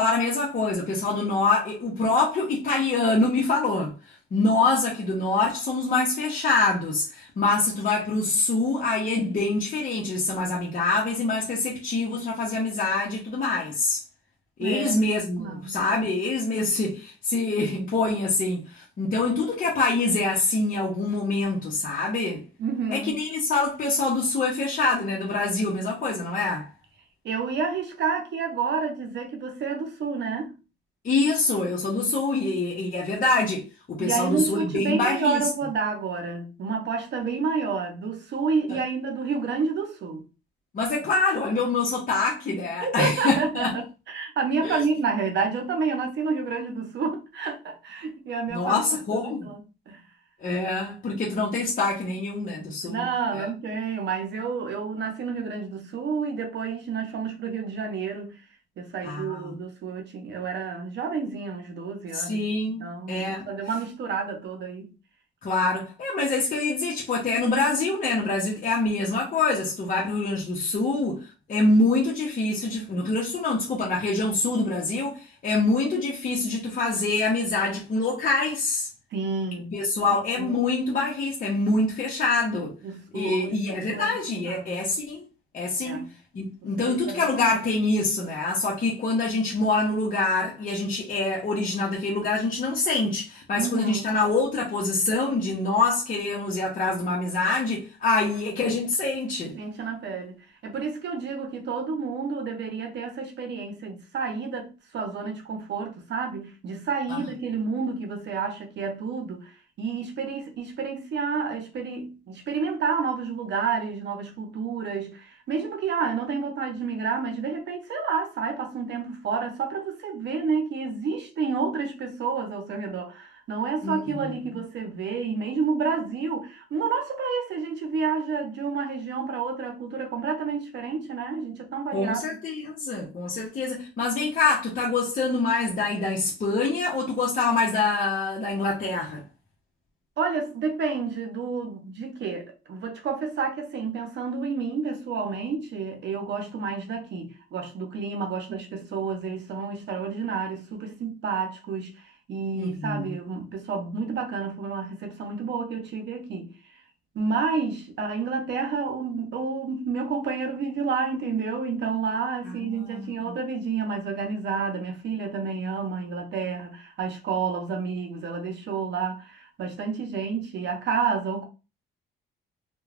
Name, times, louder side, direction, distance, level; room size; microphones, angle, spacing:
voice 1, 0.0-14.0 14.6-22.4 22.9-26.7 31.0-35.5 40.7-43.7 44.6-44.8 48.5-49.5 50.4-53.1 53.3-53.4 59.0-59.5 62.1-63.5 65.4-78.9 79.7-82.7 83.1-85.2 85.5-86.0 86.3-99.6 107.1-107.2 123.8-124.3 131.9-139.2 152.6-153.1 162.5-163.3, left 3 dB, 45° left, 0.8 m, -25 dB
voice 2, 14.6-15.1 15.4-15.8 22.6-23.1 27.2-30.5 34.0-40.2 42.8-50.0 52.8-58.3 58.8-62.4 62.8-64.9 79.1-79.8 80.4-80.6 82.8-84.2 84.4-84.8 85.8-86.1 86.6-87.3 93.6-94.0 99.5-132.4 140.2-156.5 157.1-171.4, right 5 dB, 65° right, 0.7 m, -30 dB
2.9 x 2.2 x 2.4 m
cardioid pair, 90°, 20 cm